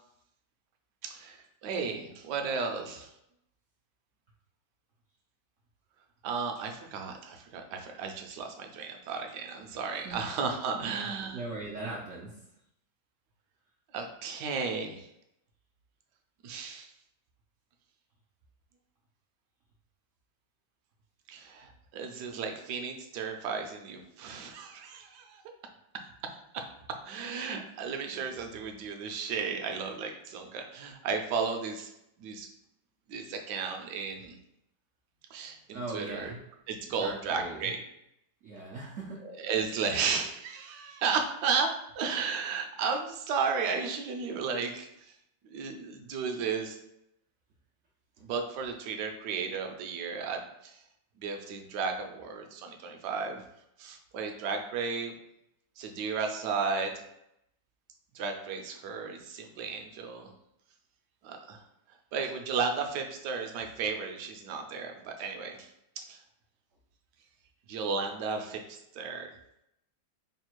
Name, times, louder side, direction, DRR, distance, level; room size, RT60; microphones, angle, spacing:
voice 1, 1.0-3.1 6.2-11.4 13.9-15.1 16.4-16.9 21.3-25.4 26.5-26.6 27.0-31.9 32.2-32.5 33.1-34.4 35.3-36.3 36.7-37.8 39.2-44.9 45.5-46.8 48.2-50.8 51.2-53.4 53.8-55.1 55.8-56.9 58.1-60.3 61.2-61.6 62.1-65.7 66.0-66.2 67.7-68.6 69.0-69.3, right 5 dB, 70° right, 4 dB, 1.1 m, -34 dB
voice 2, 10.7-12.3 35.7-36.4 36.9-37.7 38.4-39.2, right 2 dB, 90° right, -4 dB, 0.6 m, -40 dB
3.4 x 2.3 x 4.4 m, 0.80 s
omnidirectional pair, 2.1 m